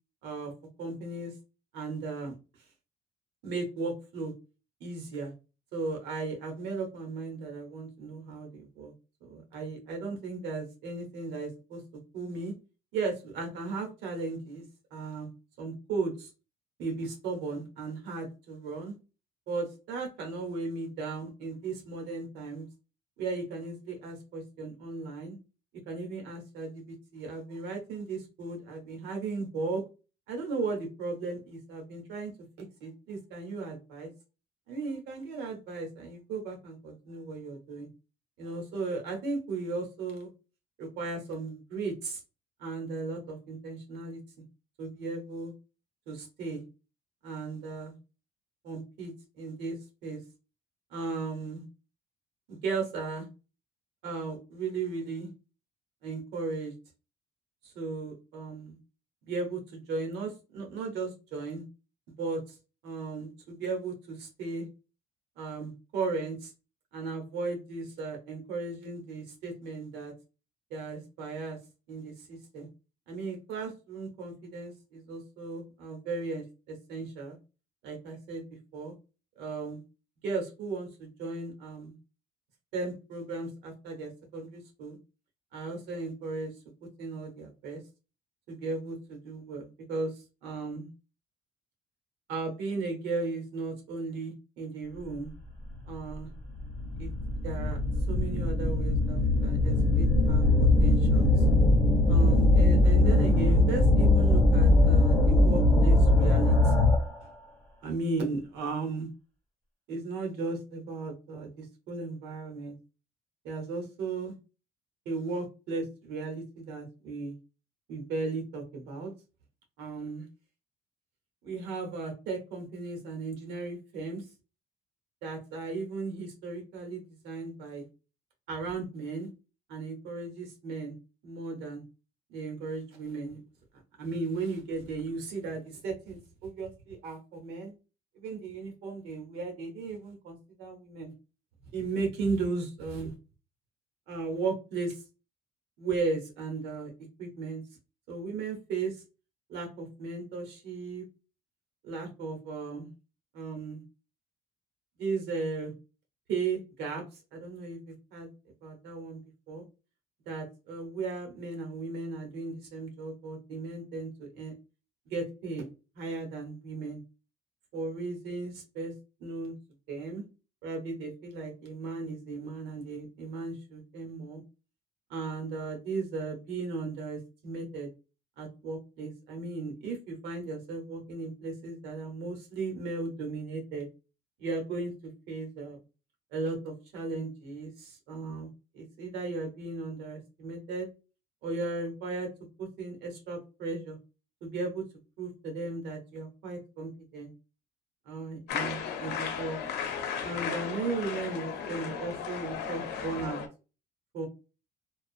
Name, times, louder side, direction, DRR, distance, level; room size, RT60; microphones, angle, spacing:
voice 1, 0.8-1.3 1.7-2.3 3.4-4.3 4.8-5.3 5.7-8.9 9.2-11.8 12.1-12.5 12.9-14.6 14.9-15.3 15.6-16.3 16.8-18.9 19.5-22.7 23.2-25.4 25.9-29.8 30.3-32.3 32.6-34.1 34.7-37.9 38.4-40.3 40.8-42.2 42.6-44.2 44.8-45.5 46.1-46.6 47.2-48.0 48.6-50.2 50.9-51.6 52.5-53.3 54.0-55.3 56.0-56.7 57.6-58.8 59.2-61.6 62.2-62.4 62.8-64.7 65.4-66.5 66.9-70.1 70.7-71.6 71.9-72.7 73.1-77.4 77.8-78.4 78.7-78.9 79.4-79.8 80.2-82.0 82.7-85.0 85.5-86.5 87.0-87.8 88.5-90.9 92.3-95.3 95.9-96.3 97.0-97.1 97.4-97.8 98.1-101.4 102.1-106.7 107.8-109.1 109.9-112.8 113.4-114.3 115.0-117.4 117.9-119.1 119.8-120.2 121.4-124.2 125.2-127.9 128.5-129.3 129.7-130.9 131.2-131.8 132.3-133.4 134.0-137.7 138.2-141.1 141.7-143.1 144.1-145.0 145.8-146.9 147.2-147.6 148.1-149.0 149.5-151.0 151.8-152.9 153.3-153.8 155.0-155.7 156.3-157.0 157.3-158.3 158.6-159.2 159.5-159.6 160.3-164.5 165.1-165.7 165.9-167.0 167.7-168.9 169.2-169.5 169.9-170.2 170.6-174.4 175.1-177.9 178.4-183.9 184.4-185.8 186.3-190.9 191.4-192.3 192.6-194.0 194.4-194.8 195.2-197.3 198.1-199.6 200.2-203.4 204.1-204.3, right 3 dB, 85° right, 3 dB, 1.0 m, -36 dB
sound 1, 95.8-95.9 96.6-107.2, left 2 dB, 5° left, 1.5 m, -22 dB
sound 2, 198.5-203.5, left 7 dB, 75° left, 0.6 m, -35 dB
2.6 x 2.3 x 2.4 m, 0.31 s
cardioid pair, 110°, 17 cm